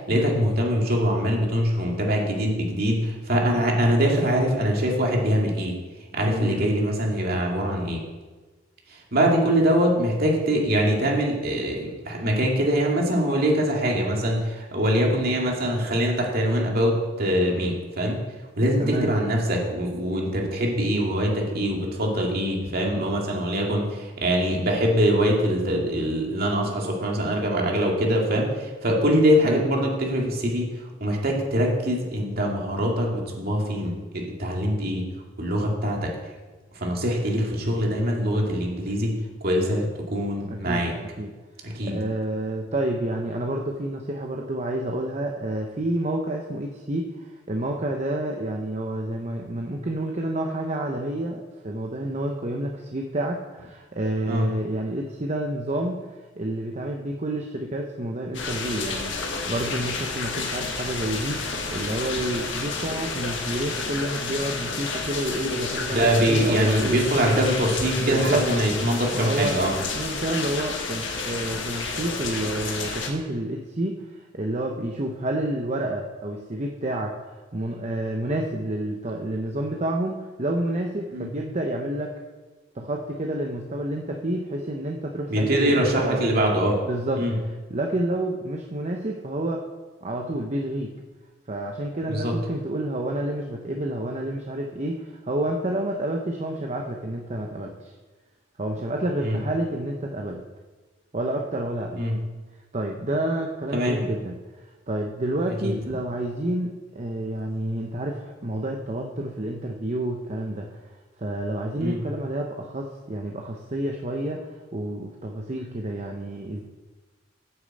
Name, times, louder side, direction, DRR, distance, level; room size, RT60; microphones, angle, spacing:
voice 1, 0.0-5.8 6.1-8.0 8.9-18.2 18.6-35.1 35.4-36.1 36.7-39.1 39.4-40.9 41.6-41.9 54.3-54.5 65.9-69.7 81.1-81.3 85.3-86.8 87.2-87.4 92.0-92.4 99.2-99.4 102.0-102.2 103.7-104.1 105.6-105.7 111.8-112.0, equal, 55° right, -1 dB, 2.4 m, -23 dB
voice 2, 6.2-6.9 18.8-19.1 29.4-29.6 40.5-40.8 41.2-41.3 41.6-61.4 61.7-67.0 68.0-68.5 69.1-82.1 82.7-86.2 86.9-87.3 87.7-89.6 90.0-90.9 91.5-97.9 98.6-100.4 101.1-102.1 102.7-104.3 104.9-110.8 111.2-116.6, right 1 dB, 40° right, 1 dB, 0.8 m, -29 dB
sound 1, 58.3-73.1, left 4 dB, 85° left, 1.5 m, -30 dB
9.2 x 6.8 x 7.8 m, 1.3 s
head